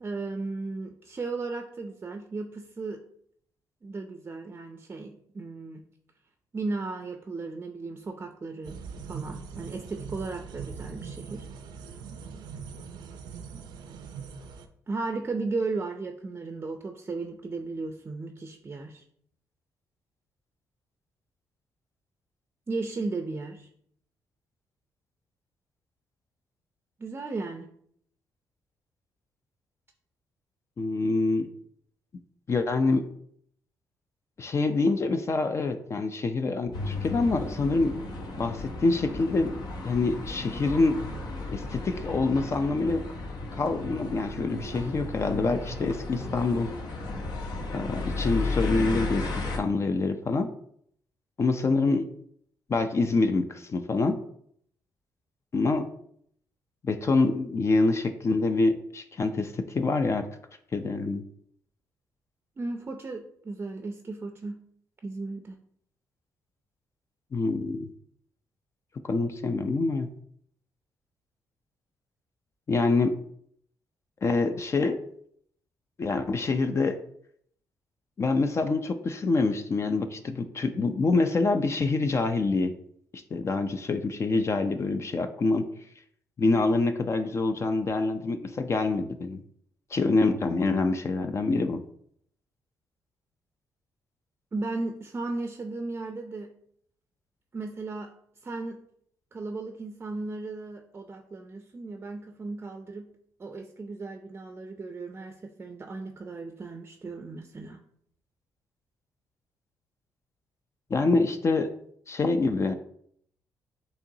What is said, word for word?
Emm, şey olarak da güzel, yapısı da güzel yani şey, ımm, bina yapıları, ne bileyim, sokakları falan. Hani estetik olarak da güzel bir şehir. Harika bir göl var yakınlarında. Otobüse binip gidebiliyorsun. Müthiş bir yer. Yeşil de bir yer. Güzel yani. Hmm, yani şey deyince mesela evet yani şehir yani Türkiye'de ama sanırım bahsettiğin şekilde hani şehrin estetik olması anlamıyla kal yani şöyle bir şehri yok herhalde. Belki işte eski İstanbul e, için söylenebilir İstanbul evleri falan. Ama sanırım belki İzmir'in bir kısmı falan. Ama beton yığını şeklinde bir kent estetiği var ya artık Türkiye'de yani. Hmm, Foça güzel. Eski Foça. İzmir'de. Hmm, çok anımsayamıyorum ama yani e, şey yani bir şehirde ben mesela bunu çok düşünmemiştim. Yani bak işte bu, tü- bu, bu mesela bir şehir cahilliği. İşte daha önce söylediğim şehir cahilliği böyle bir şey aklıma binaların ne kadar güzel olacağını değerlendirmek mesela gelmedi benim. Ki önemli, yani en önemli şeylerden biri bu. Ben şu an yaşadığım yerde de mesela sen kalabalık insanlara odaklanıyorsun ya, ben kafamı kaldırıp o eski güzel binaları görüyorum. Her seferinde ay ne kadar güzelmiş diyorum mesela. Yani işte şey gibi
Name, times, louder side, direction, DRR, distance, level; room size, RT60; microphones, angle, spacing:
voice 1, 0.0-3.0 3.8-5.9 6.5-11.5 14.9-19.0 22.7-23.7 27.0-27.7 62.6-64.6 65.0-65.6 94.5-96.5 97.5-98.1 98.4-98.8 99.3-103.1 103.4-107.8, right 3 dB, 30° right, 5 dB, 0.5 m, -35 dB
sound 1, 8.6-14.7, right 6 dB, 80° right, 0.5 m, -41 dB
voice 2, 30.8-31.5 32.5-33.1 34.4-38.0 38.4-41.0 41.5-43.1 43.5-46.7 47.7-50.5 51.4-52.1 52.7-54.2 55.5-55.9 56.8-60.2 60.7-61.2 67.3-67.9 69.1-70.1 72.7-73.2 74.2-75.0 76.0-77.0 78.2-82.7 83.1-85.6 86.4-89.4 89.9-91.8 110.9-111.7 112.1-112.7, left 3 dB, 40° left, 8 dB, 0.4 m, -26 dB
sound 2, 36.7-49.6, left 2 dB, 65° left, 0.7 m, -34 dB
6.6 x 2.9 x 2.7 m, 0.67 s
cardioid pair, 75°, 7 cm